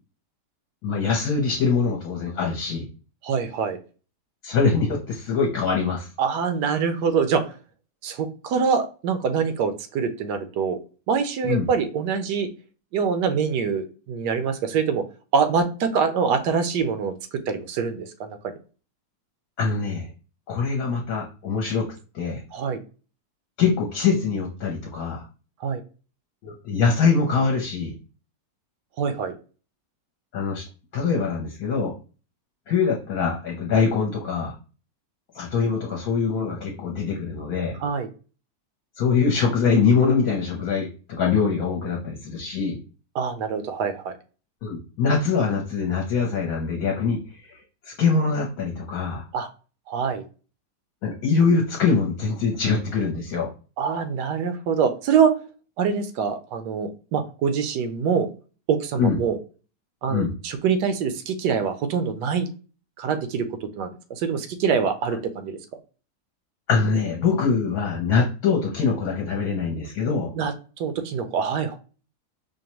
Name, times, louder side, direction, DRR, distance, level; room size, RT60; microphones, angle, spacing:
voice 1, 0.8-2.9 4.4-6.1 11.4-11.7 19.6-20.1 20.5-21.9 22.1-22.4 23.6-25.2 26.4-27.9 30.3-30.6 30.9-31.9 32.7-34.6 35.3-37.8 39.0-42.8 44.6-47.2 47.5-47.6 47.9-49.2 51.0-53.5 59.0-59.2 60.1-60.3 66.7-70.3, left 5 dB, 65° left, 0 dB, 1.1 m, -23 dB
voice 2, 3.2-3.8 6.2-7.5 8.0-10.8 11.1-12.5 12.9-15.1 15.3-17.1 17.5-18.5 22.5-22.8 25.6-25.8 29.0-29.3 37.8-38.1 43.1-44.1 49.3-49.5 49.9-50.2 53.8-55.4 55.8-58.3 58.7-59.4 60.0-62.5 63.0-65.6 70.4-71.8, right 6 dB, 80° right, 9 dB, 1.2 m, -24 dB
5.1 x 2.1 x 2.9 m, 0.35 s
omnidirectional pair, 1.8 m